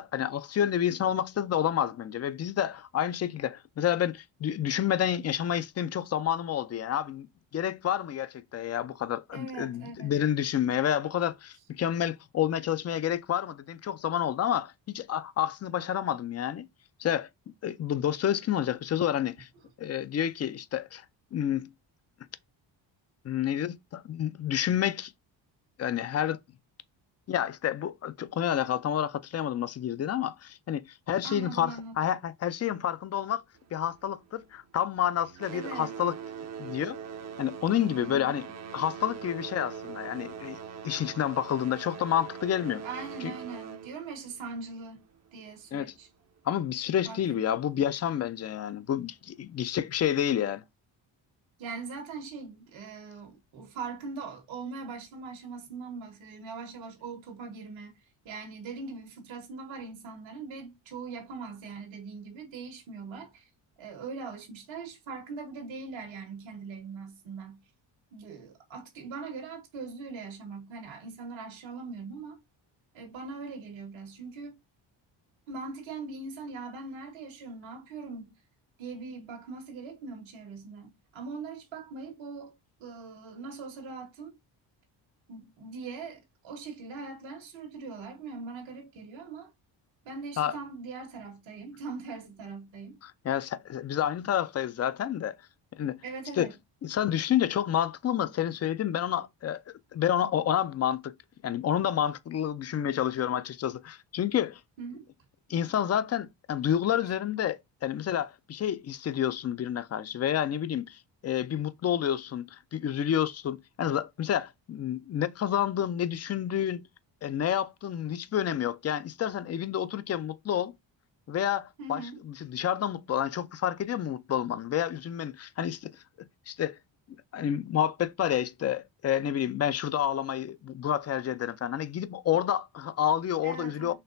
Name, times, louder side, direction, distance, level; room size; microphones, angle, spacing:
voice 1, 0.0-7.3 7.5-16.7 17.0-17.3 17.6-19.5 19.8-21.0 21.3-21.7 23.2-25.1 25.8-26.4 27.3-33.4 33.7-36.1 36.6-37.0 37.4-38.4 38.7-40.6 40.8-42.8 43.2-43.3 45.7-45.9 46.4-50.6 90.4-90.6 93.2-95.4 95.8-96.0 96.4-96.5 96.8-101.1 101.4-104.6 105.5-116.8 117.2-120.7 121.3-126.8 127.3-133.9, left 10 dB, 35° left, 0.4 m, -29 dB
voice 2, 9.3-10.1 31.2-31.9 35.5-35.9 38.0-38.4 42.8-45.0 45.3-46.1 47.0-47.6 51.6-58.0 58.2-63.4 63.8-67.6 68.1-72.4 72.9-74.5 75.5-78.3 78.8-82.5 82.8-84.3 85.3-89.5 90.0-93.0 96.0-96.5 104.8-105.0 121.8-122.2 133.4-133.9, right 4 dB, 75° right, 1.5 m, -41 dB
sound 1, 33.6-34.9 35.2-45.5 46.4-46.5 47.2-47.3 47.9-48.0, right 7 dB, 35° right, 0.6 m, -42 dB
4.4 x 3.0 x 2.6 m
cardioid pair, 75°, 47 cm